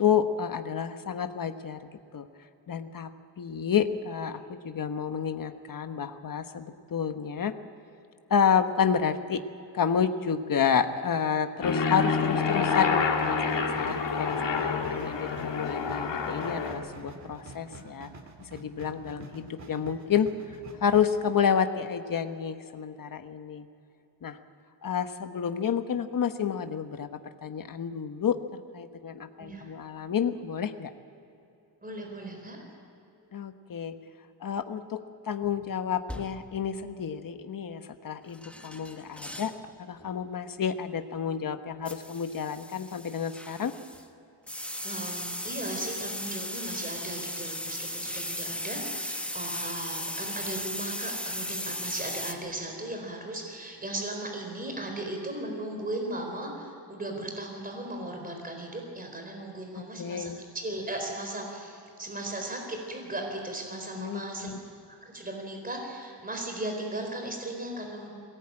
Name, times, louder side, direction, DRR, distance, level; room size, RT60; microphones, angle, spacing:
voice 1, 0.0-1.8 2.1-2.3 2.7-3.1 3.4-7.6 8.3-9.4 9.7-18.1 18.5-20.3 20.8-23.7 24.2-24.4 24.8-30.9 33.3-33.9 34.4-39.5 39.8-43.7 60.0-60.4 64.0-64.6, left 7 dB, 50° left, 8 dB, 1.2 m, -29 dB
Aircraft, 11.6-16.7, left 5 dB, 85° left, 2.5 m, -28 dB
sound 1, 13.2-21.1, right 2 dB, 40° right, 2.3 m, -48 dB
voice 2, 29.4-29.7 31.8-32.6 44.5-64.5 65.0-68.1, right 1 dB, 20° right, 2 dB, 4.2 m, -37 dB
sound 2, 35.4-35.7 36.1-36.6 38.3-39.6 40.0-40.3 41.9-44.0 44.5-52.3, left 1 dB, 5° left, 1.2 m, -37 dB
22.0 x 18.5 x 8.8 m, 2.8 s
wide cardioid pair, 145°, 43 cm